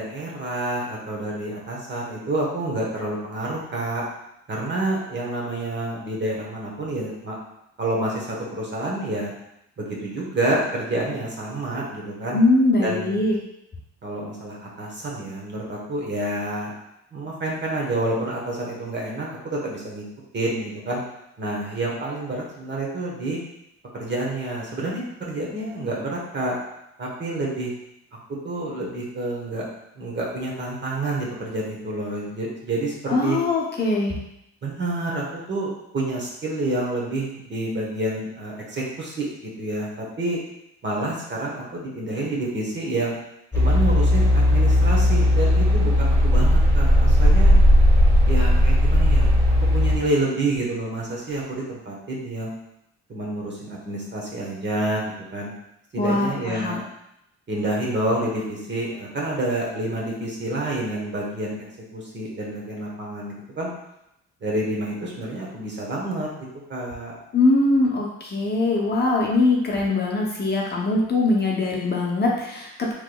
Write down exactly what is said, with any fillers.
Daerah atau dari atasan itu aku nggak terlalu pengaruh, Kak. Karena yang namanya di daerah manapun ya ma kalau masih satu perusahaan ya begitu juga kerjaannya sama gitu kan. Mmm, Dan baik. kalau masalah atasan ya menurut aku ya me fine-fine aja walaupun atasan itu nggak enak aku tetap bisa ngikutin gitu kan. Nah yang paling berat sebenarnya itu di pekerjaannya. Sebenarnya pekerjaannya nggak berat, Kak, tapi lebih aku tuh lebih ke nggak nggak punya tantangan di pekerjaan itu loh. Ja jadi seperti Oh, oke. benar, aku tuh punya skill yang lebih di bagian, eee, eksekusi gitu ya, tapi malah sekarang aku dipindahin di divisi yang cuman ngurusin administrasi dan itu bukan aku banget, Kak. Rasanya ya kayak gimana ya, aku punya nilai lebih gitu loh, masa sih aku ditempatin yang cuman ngurusin administrasi aja gitu kan. Setidaknya Wah, ya paham. pindahin dong di divisi, kan ada lima divisi lain yang bagian eksekusi dan bagian lapangan itu kan dari lima itu sebenarnya aku bisa banget gitu, Kak. Mmm, oke. Wow, ini keren banget sih ya, kamu tuh menyadari banget ket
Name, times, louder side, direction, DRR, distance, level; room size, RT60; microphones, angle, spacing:
voice 1, 0.0-4.0 4.5-7.4 7.8-9.3 9.8-12.4 12.8-13.3 14.0-16.7 17.1-20.0 20.3-21.0 21.4-23.4 23.9-26.6 27.0-27.7 28.4-29.7 30.0-33.4 34.6-40.4 40.8-43.2 43.6-47.5 48.3-49.3 49.7-52.5 53.1-55.5 55.9-56.8 57.5-61.5 61.9-63.7 64.4-66.3 66.7-67.1, right 2 dB, 40° right, -3 dB, 1.0 m, -28 dB
voice 2, 12.3-13.4 33.1-34.1 56.0-56.8 67.3-72.9, left 2 dB, 35° left, -2 dB, 0.7 m, -21 dB
sound 1, 43.5-50.0, equal, 10° left, 1.3 m, -17 dB
3.5 x 3.2 x 2.2 m, 0.82 s
cardioid pair, 90°, 30 cm